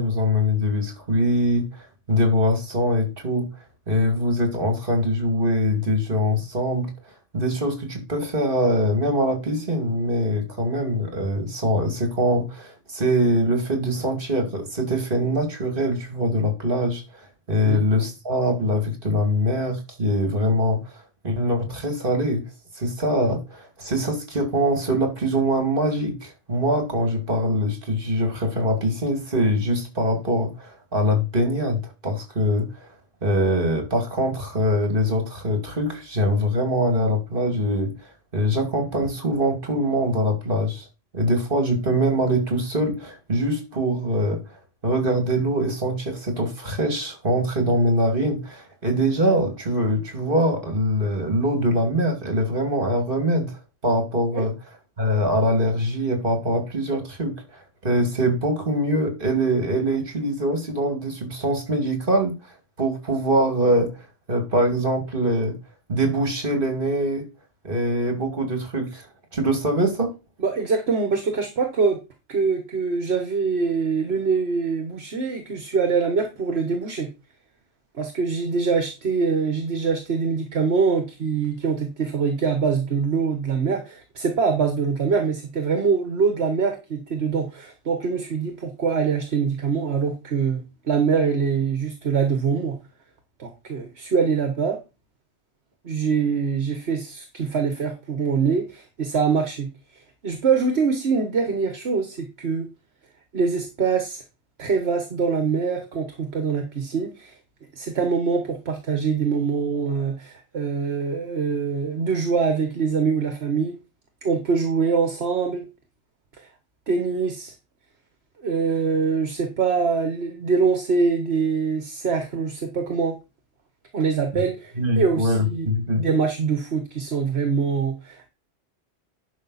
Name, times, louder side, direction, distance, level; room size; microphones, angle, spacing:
voice 1, 0.0-3.5 3.9-6.9 7.3-17.0 17.5-20.8 21.2-22.4 22.7-32.9 33.2-37.9 38.3-40.9 41.1-44.4 44.8-54.5 55.0-57.3 57.8-62.4 62.8-63.9 64.3-65.6 65.9-67.3 67.6-69.1 69.3-70.1 124.3-124.4 124.8-126.0, equal, 50° right, 2.8 m, -23 dB
voice 2, 70.4-72.0 72.3-77.1 77.9-92.7 93.4-94.8 95.8-99.7 100.2-102.7 103.3-104.2 104.6-107.4 107.7-113.7 114.2-115.6 116.4-116.5 116.9-117.5 118.4-123.2 123.9-125.7 126.0-128.3, right 5 dB, 65° right, 1.6 m, -24 dB
11.0 x 5.6 x 4.1 m
omnidirectional pair, 1.2 m